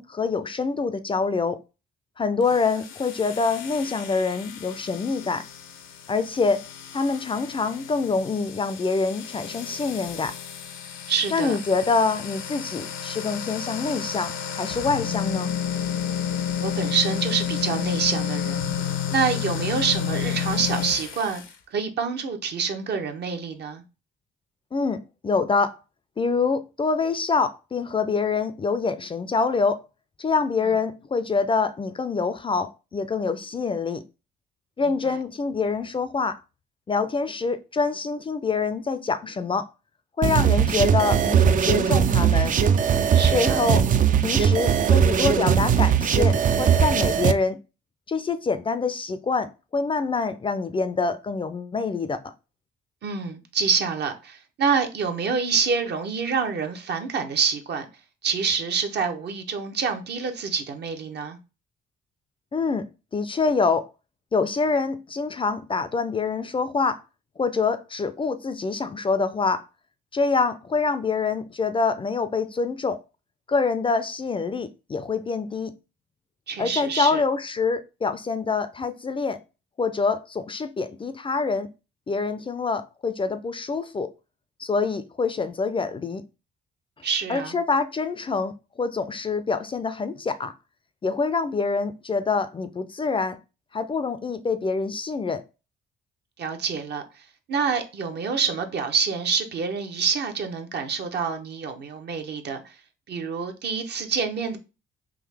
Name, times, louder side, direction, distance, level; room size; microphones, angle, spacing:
voice 1, 0.0-1.6 2.2-5.4 6.1-6.7 6.9-10.3 11.3-15.5 24.7-25.8 26.2-29.8 30.2-34.0 34.8-36.4 36.9-39.7 40.2-42.5 43.3-43.9 44.2-47.6 48.1-52.3 62.5-63.9 64.3-67.0 67.4-69.6 70.1-73.0 73.5-75.7 76.6-79.4 79.8-81.7 82.1-84.1 84.6-86.2 87.3-90.5 91.0-93.4 93.7-95.4, left 4 dB, 25° left, 0.4 m, -25 dB
sound 1, 2.4-21.5, left 9 dB, 85° left, 0.7 m, -31 dB
voice 2, 11.1-11.6 16.6-18.6 19.1-21.4 21.7-23.8 43.1-43.6 53.0-57.9 58.2-61.4 76.5-77.2 87.0-87.6 96.4-97.0 97.5-102.7 103.1-104.6, right 5 dB, 60° right, 0.8 m, -26 dB
sound 2, 40.2-47.3, right 8 dB, 40° right, 0.4 m, -20 dB
3.7 x 2.8 x 3.3 m
cardioid pair, 90°, 20 cm